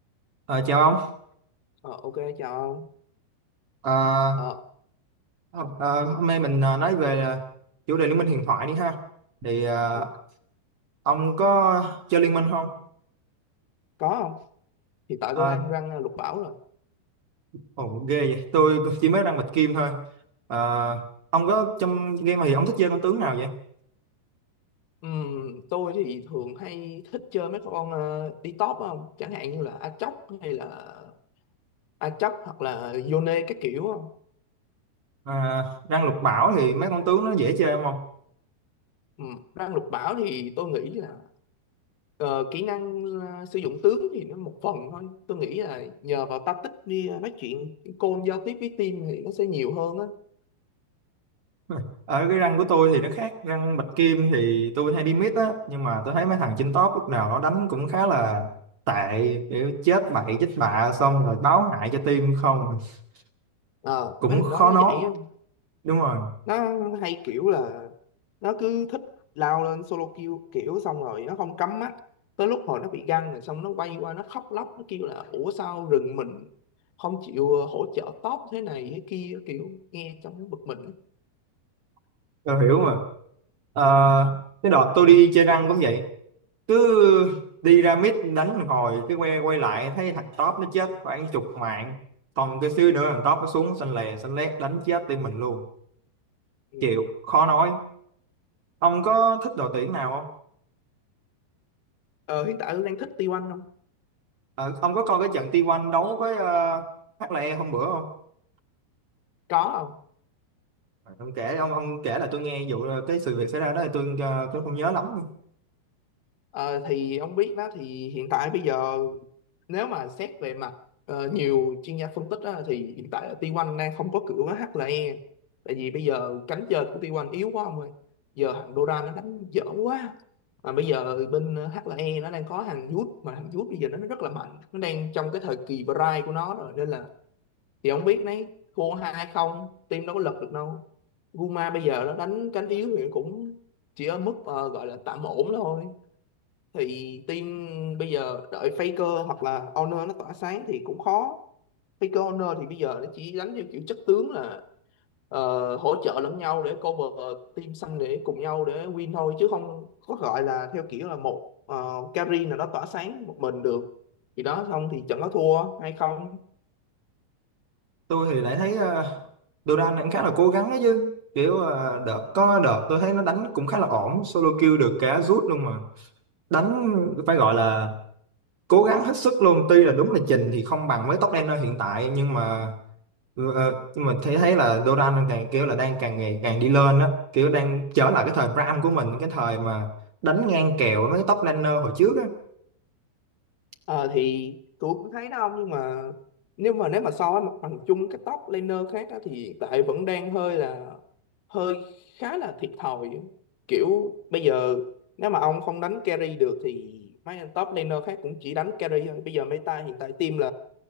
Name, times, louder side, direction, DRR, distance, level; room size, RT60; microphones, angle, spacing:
voice 1, 0.5-1.1 3.8-4.4 5.5-7.4 7.9-9.0 9.4-10.1 11.1-12.7 15.4-15.6 17.8-20.0 20.5-21.0 21.3-23.5 35.3-38.0 51.7-58.5 58.9-62.9 64.2-65.0 65.8-66.3 82.4-83.0 83.7-84.4 84.6-86.0 86.7-92.0 92.4-95.6 96.8-97.9 98.8-100.3 104.6-106.9 107.2-108.1 111.1-115.3 168.1-169.2 169.7-175.8 176.5-177.9 178.7-182.7 183.4-189.9 190.2-192.3, right 5 dB, 60° right, 4 dB, 1.5 m, -22 dB
voice 2, 1.8-2.9 4.4-4.6 9.9-10.1 14.0-14.4 15.1-16.5 25.0-31.1 32.0-34.1 39.2-41.2 42.2-50.1 63.8-65.2 66.5-67.9 68.4-69.0 69.4-71.9 72.4-76.5 77.0-81.0 96.7-97.0 102.3-103.7 109.5-110.0 116.5-119.2 119.7-120.7 121.1-125.2 125.7-127.9 128.4-130.1 130.6-137.1 137.8-138.5 138.8-140.8 141.3-143.6 144.0-145.9 146.7-151.4 152.0-154.6 155.3-161.4 161.7-163.9 164.4-166.4 193.9-196.2 196.6-201.0 201.5-201.9 202.2-203.3 203.7-204.8 205.2-210.5, left 11 dB, 65° left, 9 dB, 2.4 m, -28 dB
27.5 x 16.0 x 6.7 m, 0.68 s
omnidirectional pair, 4.8 m